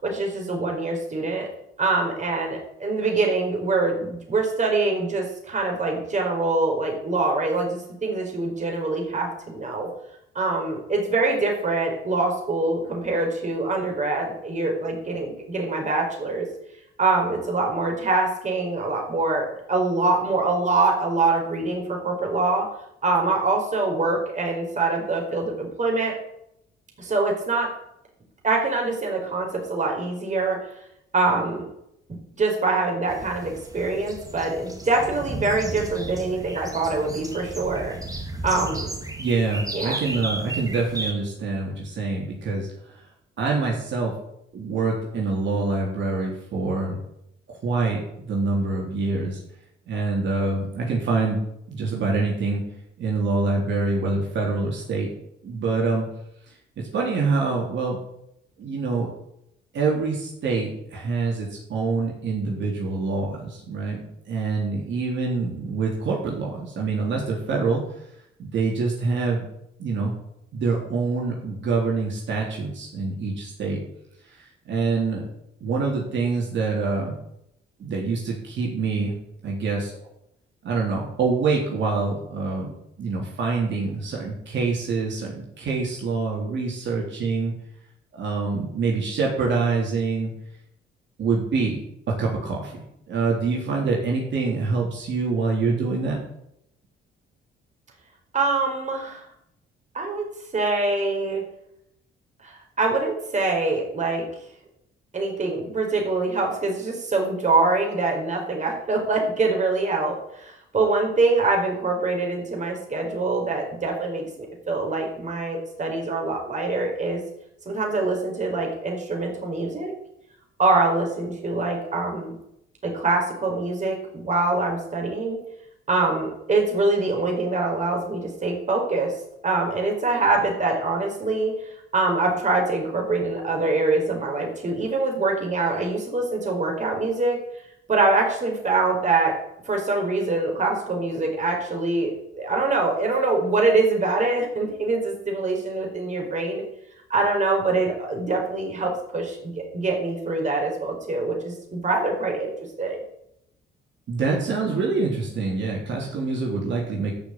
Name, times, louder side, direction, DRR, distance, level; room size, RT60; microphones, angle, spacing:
voice 1, 0.0-1.5 1.8-9.9 10.3-16.5 17.0-22.7 23.0-26.1 27.0-27.7 28.4-30.6 31.1-31.7 32.3-38.0 38.4-38.9 39.7-40.0 98.3-99.2 99.9-100.2 100.5-101.4 102.4-104.2 105.1-117.2 117.6-119.9 120.6-122.3 122.8-125.4 125.9-129.1 129.4-137.4 137.9-139.3 139.7-146.6 147.1-153.0, right 3 dB, 35° right, 1 dB, 4.9 m, -24 dB
sound 1, 33.1-41.1, right 2 dB, 15° right, 2.4 m, -34 dB
voice 2, 39.2-43.0 43.4-44.1 44.5-47.0 47.5-49.4 49.9-51.4 51.7-52.6 53.0-55.1 55.4-56.1 56.9-58.0 58.6-59.1 59.7-67.8 68.4-69.5 69.8-70.1 70.5-73.8 74.2-75.2 75.6-77.2 77.8-79.2 79.4-79.9 80.6-82.7 83.0-87.5 88.1-90.3 91.2-92.8 93.1-96.2 154.1-157.1, right 4 dB, 65° right, -2 dB, 3.8 m, -25 dB
13.0 x 6.2 x 8.9 m, 0.77 s
cardioid pair, 90°, 20 cm